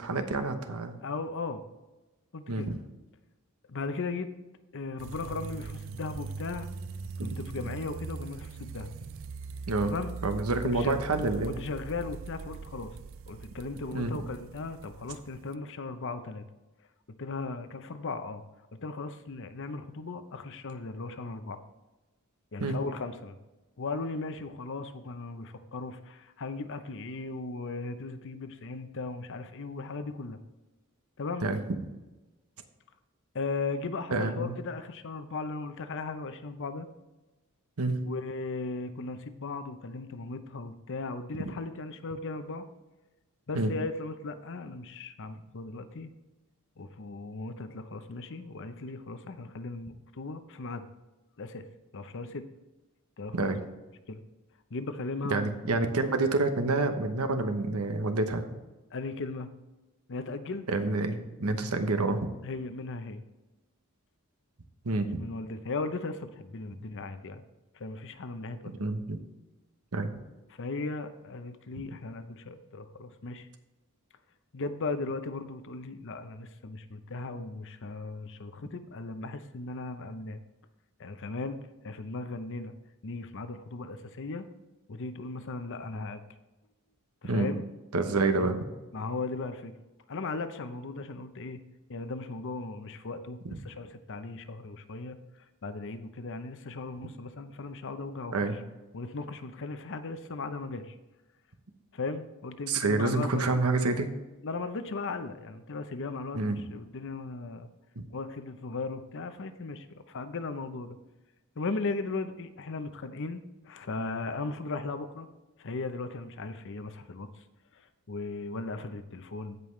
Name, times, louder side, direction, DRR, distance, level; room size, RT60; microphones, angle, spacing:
voice 1, 0.0-1.0 2.5-2.6 7.2-7.4 9.7-9.9 10.2-11.5 13.9-14.2 22.6-22.8 31.4-31.6 34.1-34.6 37.8-38.0 43.5-43.7 53.3-53.6 55.3-58.4 60.7-62.2 64.8-65.2 68.8-69.2 69.9-70.1 87.2-87.5 87.9-88.6 98.3-98.6 102.7-104.1 106.3-106.6 108.0-108.1, right 3 dB, 85° right, 7 dB, 1.0 m, -28 dB
voice 2, 1.0-1.6 2.3-2.7 3.7-4.3 4.7-6.7 7.2-8.9 9.8-10.2 10.6-11.0 11.5-13.0 13.3-16.4 17.2-18.4 18.8-21.6 22.5-23.4 23.8-30.4 31.2-31.5 33.3-36.9 38.1-42.6 43.5-46.1 46.8-50.9 51.4-51.7 51.9-52.5 53.2-53.5 54.1-54.2 54.7-55.6 58.9-59.5 60.1-60.7 62.4-63.2 65.2-67.4 67.7-68.8 70.6-73.5 74.5-80.4 81.0-81.6 81.8-82.7 83.0-84.5 84.9-86.2 87.2-87.7 88.4-88.5 88.9-89.7 90.1-91.6 91.9-95.2 95.6-98.5 98.9-101.0 101.9-103.6 104.4-107.7 108.1-111.0 111.6-115.3 115.6-117.3 117.7-119.6, left 3 dB, 60° left, 10 dB, 0.8 m, -37 dB
sound 1, 5.0-15.5, right 5 dB, 65° right, 0.5 m, -41 dB
16.0 x 5.5 x 3.2 m, 1.1 s
head